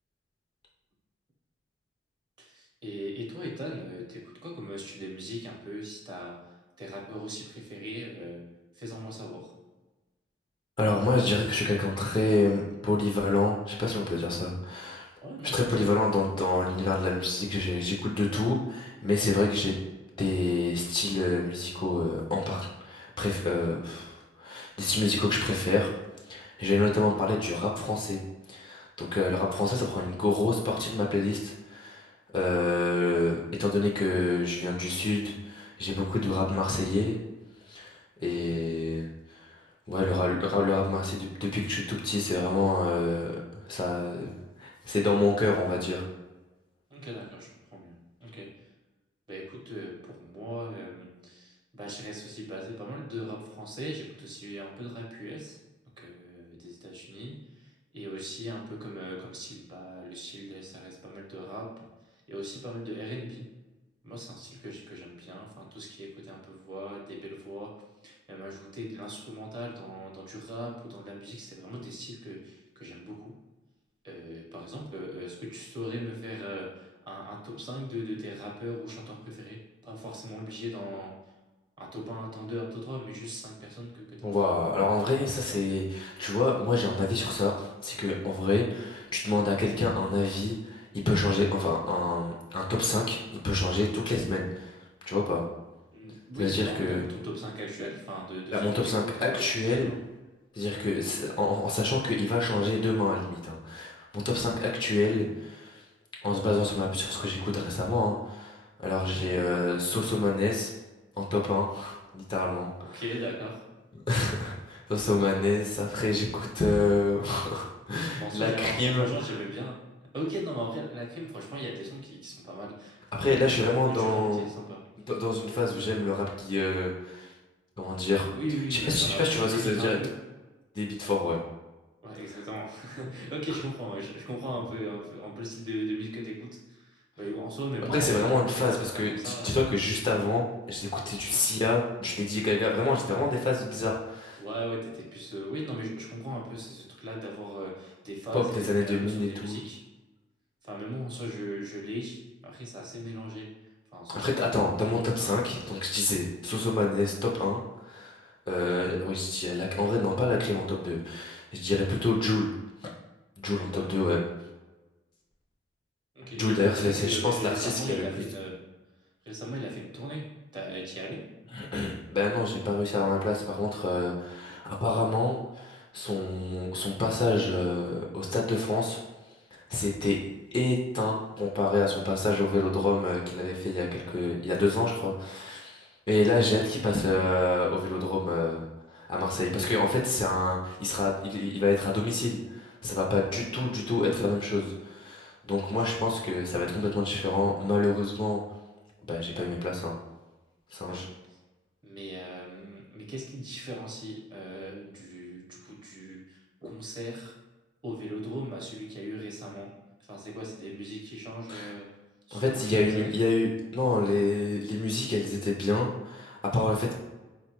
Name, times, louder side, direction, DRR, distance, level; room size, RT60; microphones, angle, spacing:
voice 1, 2.4-8.5 8.7-9.5 15.2-15.9 38.4-38.6 46.9-48.5 49.3-55.6 56.0-61.9 62.3-63.5 64.0-73.4 74.0-81.2 81.8-84.7 95.9-100.0 109.0-109.4 112.8-113.7 118.2-119.9 120.1-123.6 123.9-124.8 128.3-130.1 132.0-139.5 141.2-141.4 144.4-149.8 150.6-153.5 153.9-154.3 154.8-155.7 158.6-159.0 163.5-163.9 166.1-168.6 169.2-171.3 174.5-174.6 186.8-187.0 193.4-193.7 195.6-196.0 200.9-201.1 201.8-207.3 207.8-209.7 210.0-211.9 212.3-213.2, equal, 25° right, -2 dB, 0.6 m, -39 dB
voice 2, 10.8-15.1 15.5-19.7 20.2-25.9 26.3-28.2 28.5-37.2 37.7-39.6 39.9-43.3 43.6-46.0 84.2-93.2 93.4-94.8 95.0-95.4 96.4-97.0 98.5-99.9 100.5-105.8 106.2-110.7 111.2-113.0 114.1-119.1 123.1-124.4 125.1-127.3 127.8-128.3 128.7-130.0 130.7-131.4 137.9-144.4 148.3-149.6 154.1-162.5 163.4-164.2 166.4-168.0 171.5-179.0 179.5-180.2 180.5-198.4 199.1-200.0 200.7-201.1 211.5-211.7 212.3-217.0, left 3 dB, 25° left, -2 dB, 0.4 m, -28 dB
4.2 x 2.2 x 2.9 m, 1.1 s
head